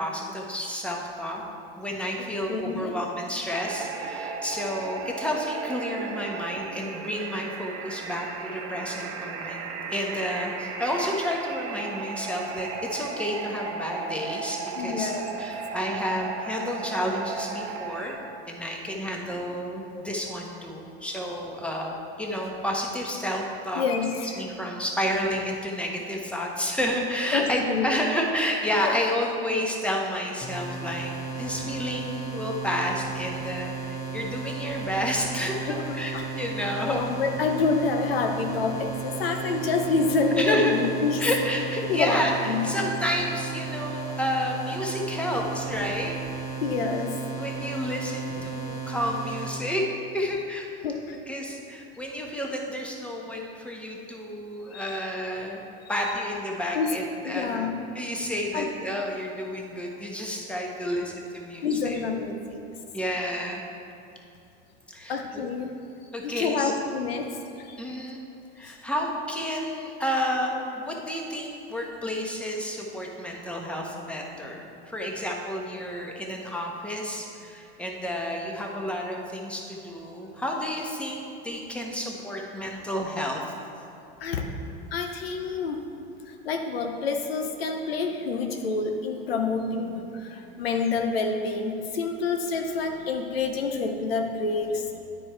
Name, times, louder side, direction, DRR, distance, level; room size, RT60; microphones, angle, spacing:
voice 1, 0.0-1.4 1.8-15.1 15.4-18.1 18.5-23.8 24.4-37.0 40.3-40.7 41.2-46.1 47.4-50.7 51.3-55.6 55.9-57.7 57.9-62.0 62.9-63.6 64.9-65.4 66.1-66.7 67.8-68.2 68.6-83.4, equal, 5° left, -1 dB, 1.2 m, -30 dB
voice 2, 2.5-2.9 14.7-15.3 18.1-18.2 23.8-24.4 27.3-28.0 28.8-28.9 35.7-36.3 36.9-41.2 41.9-42.2 42.5-42.9 46.6-47.2 50.8-51.2 54.7-55.0 55.9-56.0 56.7-56.9 57.2-57.9 58.5-58.7 61.6-62.6 65.1-65.7 66.2-67.8 68.6-68.8 69.6-69.7 84.2-84.4 84.9-85.8 86.2-94.9, left 4 dB, 90° left, 4 dB, 0.8 m, -28 dB
sound 1, 3.6-18.2, right 5 dB, 60° right, 0.9 m, -36 dB
sound 2, 30.4-49.5, right 5 dB, 20° left, 1.6 m, -34 dB
9.2 x 4.7 x 4.6 m, 2.7 s
hypercardioid pair, 85°, 29 cm